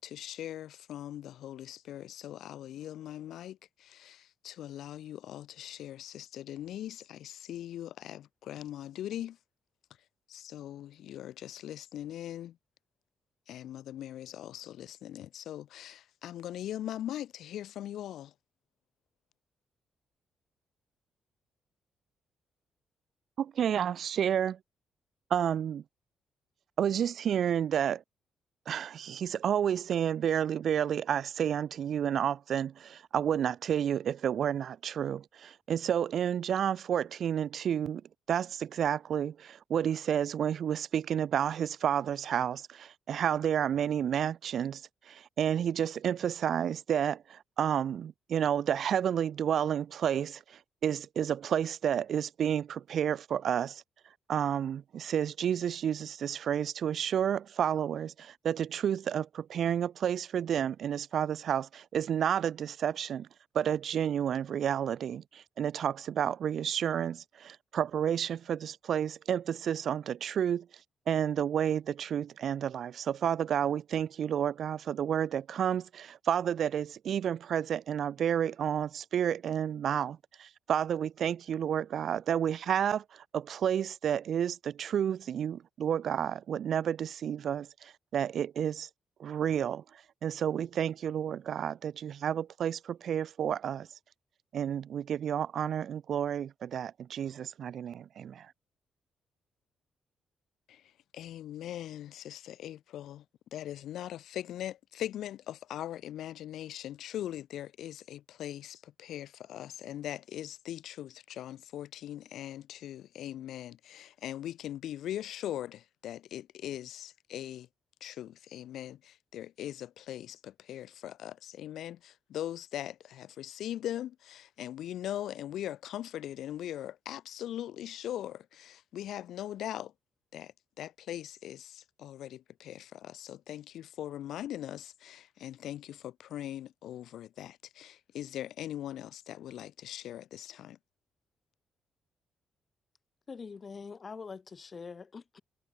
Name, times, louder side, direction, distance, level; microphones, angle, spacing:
voice 1, 0.0-9.4 10.3-12.5 13.5-18.3 100.7-100.8 101.1-103.2 103.5-117.7 118.0-129.9 130.3-130.5 130.8-140.8, left 12 dB, 75° left, 4.8 m, -41 dB
voice 2, 23.4-24.6 25.3-25.8 26.8-28.0 28.6-38.0 38.3-53.8 54.3-63.3 63.5-70.8 71.1-88.9 89.2-93.9 94.5-98.5, right 9 dB, 50° right, 1.6 m, -30 dB
voice 3, 143.3-145.4, left 5 dB, 30° left, 2.2 m, -44 dB
cardioid pair, 170°, 0 cm